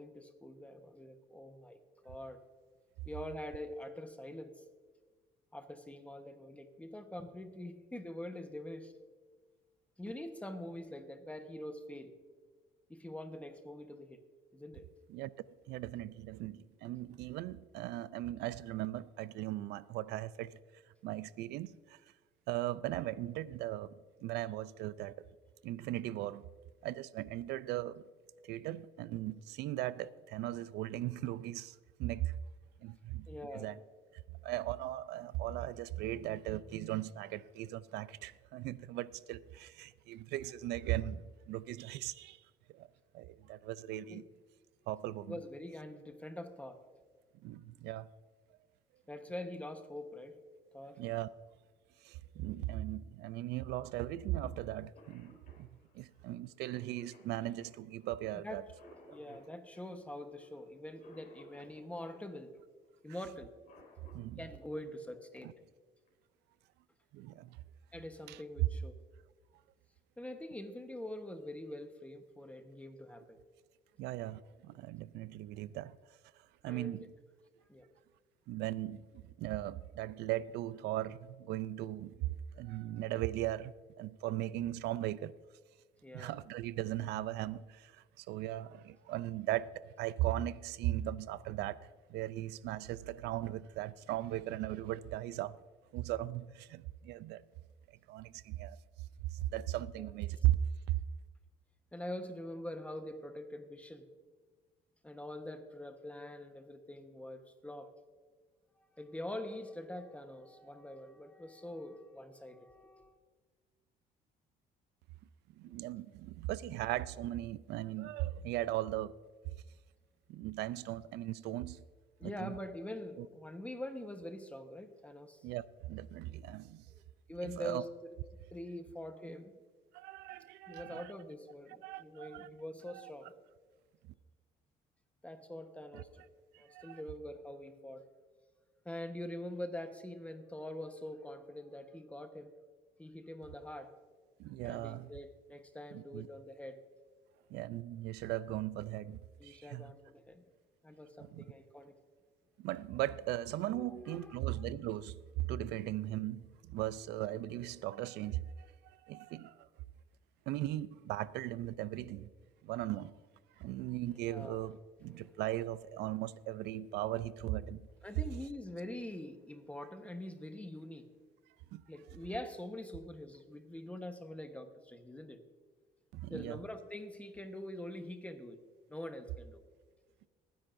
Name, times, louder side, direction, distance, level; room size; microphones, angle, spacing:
voice 1, 0.0-1.8 2.0-2.4 3.0-4.6 5.5-8.9 10.0-12.1 12.9-14.2 14.5-14.9 33.3-33.7 44.1-44.2 45.3-46.8 49.1-50.4 50.7-51.0 58.3-58.6 59.1-62.5 63.0-63.5 64.4-65.5 67.9-68.9 70.2-73.4 76.7-77.1 77.7-77.9 86.0-86.3 100.0-100.1 101.9-104.1 105.0-107.9 108.8-113.2 115.7-115.8 122.2-125.4 126.9-127.0 127.3-127.9 128.5-129.6 130.7-133.3 135.2-136.2 136.6-138.0 138.8-142.5 143.0-143.9 144.6-146.8 149.4-150.4 150.8-151.9 153.7-154.4 163.6-163.8 164.2-164.7 165.1-165.2 168.0-171.1 171.9-175.4 176.3-178.6 178.9-179.6, left 1 dB, 10° left, 1.1 m, -45 dB
voice 2, 15.7-20.6 21.0-22.0 22.5-25.1 25.6-26.5 26.8-28.0 28.4-32.4 32.8-33.8 34.3-42.4 42.7-42.9 43.1-44.2 44.9-45.4 47.4-48.1 51.0-51.3 52.0-58.6 64.1-64.4 65.4-65.5 67.1-67.6 68.3-68.4 74.0-76.0 76.6-77.1 78.5-79.0 79.4-82.3 82.6-85.3 86.1-95.6 95.9-97.4 98.1-98.8 99.3-100.6 100.9-101.0 115.6-119.2 120.3-121.8 122.2-122.6 123.2-123.3 125.4-126.9 127.4-127.9 129.9-131.1 131.8-132.5 132.9-133.1 135.9-136.0 136.5-137.0 144.4-145.1 145.9-146.3 147.5-149.9 151.2-151.4 152.6-159.7 160.5-162.3 162.6-163.1 163.6-167.9 171.7-171.8 176.1-176.6, right 14 dB, 80° right, 0.5 m, -38 dB
Cough, 54.6-54.7 54.9-62.3 63.4-64.4 66.1-66.2 67.2-67.5 67.9-68.0 68.4-68.9, left 2 dB, 55° left, 3.6 m, -60 dB
20.0 x 10.0 x 2.6 m
cardioid pair, 110°, 17 cm